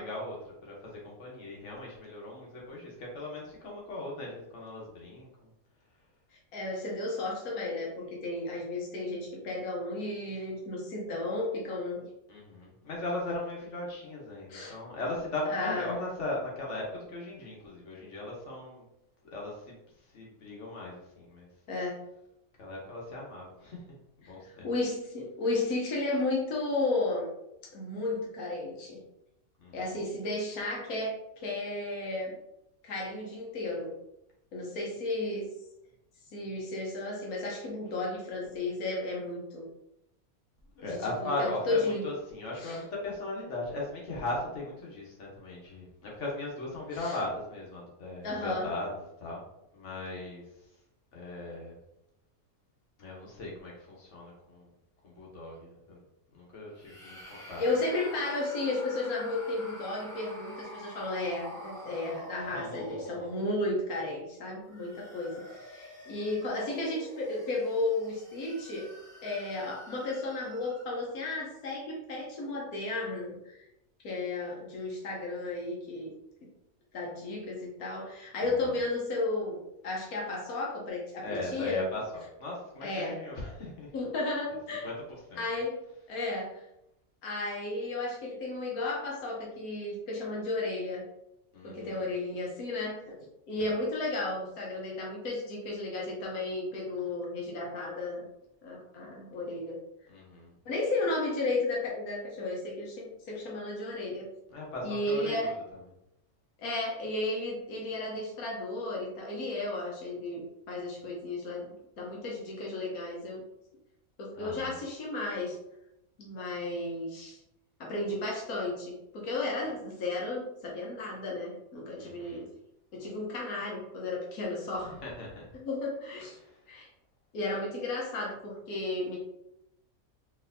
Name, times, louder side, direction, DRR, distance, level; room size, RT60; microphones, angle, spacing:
voice 1, 0.0-5.3 12.3-18.8 19.3-19.7 20.1-21.5 22.6-23.8 24.3-24.7 29.6-29.9 40.8-49.4 49.7-50.4 51.1-51.7 53.0-54.7 55.0-56.0 56.3-57.6 62.5-63.3 78.4-78.7 81.2-83.9 84.8-85.0 85.3-85.4 91.5-92.1 93.6-93.7 100.1-100.5 104.5-105.9 114.3-114.8 122.0-122.4 124.7-125.5 126.3-126.4, left 2 dB, 60° left, -3 dB, 1.3 m, -38 dB
voice 2, 6.5-12.0 14.5-14.8 15.5-16.0 21.7-22.0 24.2-27.3 27.7-29.0 29.7-32.3 32.8-33.9 34.5-35.5 36.3-39.7 40.8-42.1 42.5-42.8 46.9-47.2 48.2-48.7 57.6-68.9 69.2-73.6 74.0-76.1 76.9-81.9 82.8-83.2 83.9-84.9 85.3-85.7 86.1-86.6 87.2-91.0 91.6-93.2 93.5-98.2 98.6-99.8 100.6-104.3 104.8-105.5 106.6-113.4 114.2-115.6 116.2-117.4 117.8-122.5 122.9-124.9 125.5-126.4 126.7-126.9 127.3-129.2, left 2 dB, 85° left, -3 dB, 1.4 m, -33 dB
sound 1, 56.7-63.8 64.5-71.0, equal, 5° left, 0.8 m, -47 dB
4.2 x 3.2 x 2.6 m, 0.84 s
omnidirectional pair, 1.5 m